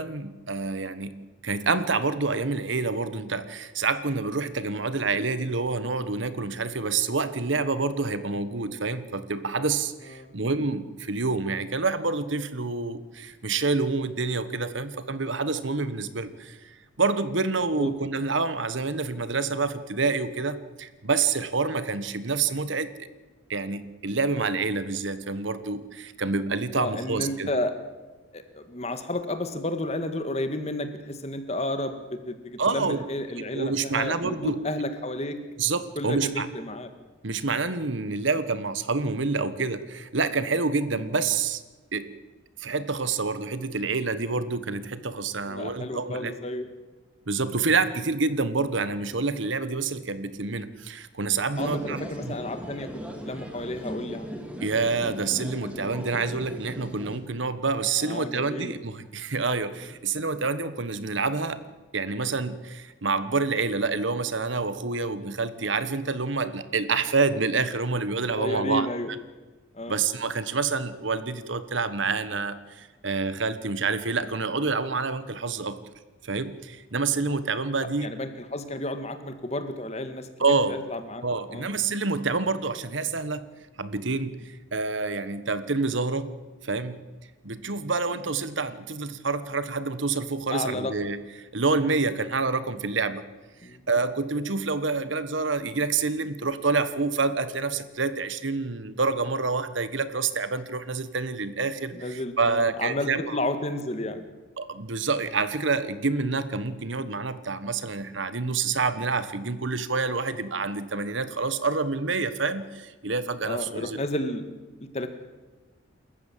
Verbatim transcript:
آآ يعني كانت أمتع برضه أيام العيلة برضه، أنت ساعات كنا بنروح التجمعات العائلية دي اللي هو نقعد وناكل ومش عارف إيه، بس وقت اللعبة برضه هيبقى موجود فاهم؟ فبتبقى حدث مهم في اليوم، يعني كان الواحد برضه طفل ومش شايل هموم الدنيا وكده فاهم؟ فكان بيبقى حدث مهم بالنسبة له. برضه كبرنا وكنا بنلعبها مع زمايلنا في المدرسة بقى في ابتدائي وكده، بس الحوار ما كانش بنفس متعة يعني اللعب مع العيلة بالذات فاهم؟ برضه كان بيبقى ليه طعم آه، إن خاص أنت كده. أ مع أصحابك آه، بس برضه العيلة دول قريبين منك، بتحس إن أنت أقرب، بت بت بتلمّي آه، الع العيلة ومش نفسها، معناه وجود برضه أهلك حواليك، بالضبط، كل هو ده مش كان مع بيفرق معاك. مش معناه إن اللعب كان مع أصحابي مُمِل أو كده، لأ كان حلو جدًا، بس أ في حتّة خاصة برضه، حتّة العيلة دي برضه كانت حتّة خاصة، أنا لأ باقول لك حلو آه خالص، أيوه. بالضبط، وفي لعب كتير جدًا برضه، يعني مش هاقول لك اللعبة دي بس اللي كانت بتلمّنا، كنا ساعات آه، بنقعد طَب لو فاكر نلعب مثلًا ألعاب تانية كنتم بتتلمّوا حواليها قُل لي عليها. ياه! ده السلِّم والتعبان دي أنا عايز أقول لك إن إحنا كنا ممكن نقعد بقى بس السلِّم آه، والتعبان دي جميل. مه أيوه، السلِّم والتعبان دي ما كناش بنلعبها يعني مثلًا مع كبار العيلة، لأ اللي هو مثلًا أنا وأخويا وابن خالتي، عارف أنت اللي هم ال الأحفاد من الآخر، هم اللي بيقعدوا يلعبوها مع بعض، قريبين أيوه، آه. بس ما كانش مثلًا والدتي تقعد تلعب معانا، آآ خالتي مش عارف إيه، لأ كانوا يقعدوا يلعبوا معانا بنك الحظ أكتر فاهم؟ إنّما السلِّم والتعبان بقى آه، يعني دي بنك الحظ كان بيقعد معاكم الكبار بتوع العيلة، الناس الكبيرة في العيلة آه، تلعب معاهم، آه، إنّما آه. السلِّم والتعبان برضه عشان هي سهلة حبّتين، آآ يعني أنت بترمي زهرة فاهم؟ بتشوف بقى لو أنت وصلت ع بتفضل تتحرّك، تتحرّك لحد ما توصل فوق خالص أعلى عند رقم. اللي هو المِيّة كان أعلى رقم في اللعبة، إمم. آآ كنت بتشوف لو جا جالك زهرة ييجي لك سلِّم تروح طالع فوق فجأة تلاقي نفْسك طلعت عشرين درجة مرّة واحدة، ييجي لك راس تعبان تروح نازل تاني للآخر، نازل آه، فكانت عمّال لعبة تطلع وتنزل يعني. آه، بالض على فكرة الgame منها كان ممكن يقعد معانا بتاع مثلًا إحنا قاعدين نُص ساعة بنلعب في الgame كل شوية الواحد يبقى عند التمانينات خلاص قرّب من المِيّة فاهم؟ يلاقي فجأة آه، نفْسه يروح نزل نازل لتلات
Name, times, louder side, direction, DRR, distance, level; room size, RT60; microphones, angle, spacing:
voice 1, 0.0-16.6 17.0-23.1 23.5-27.5 32.6-33.0 33.4-34.6 35.6-36.5 37.2-41.6 41.9-42.1 42.6-46.3 47.3-52.4 54.6-61.6 61.9-68.9 69.9-75.8 76.2-78.1 80.4-80.8 81.2-83.5 83.8-86.3 86.6-87.0 87.4-93.3 93.9-103.4 104.6-114.0, right 4 dB, 75° right, 13 dB, 1.3 m, -27 dB
voice 2, 26.7-27.7 28.3-35.4 36.0-36.9 45.5-46.7 51.6-52.9 53.2-54.3 58.0-58.7 68.3-69.1 69.7-70.0 78.0-81.2 81.5-81.7 90.5-90.9 93.6-93.8 101.9-104.3 113.4-114.5 114.9-115.1, left 1 dB, 35° left, 9 dB, 1.8 m, -32 dB
sound 1, 51.5-57.2, equal, 5° right, 2.5 m, -38 dB
27.5 x 14.5 x 7.5 m, 1.2 s
head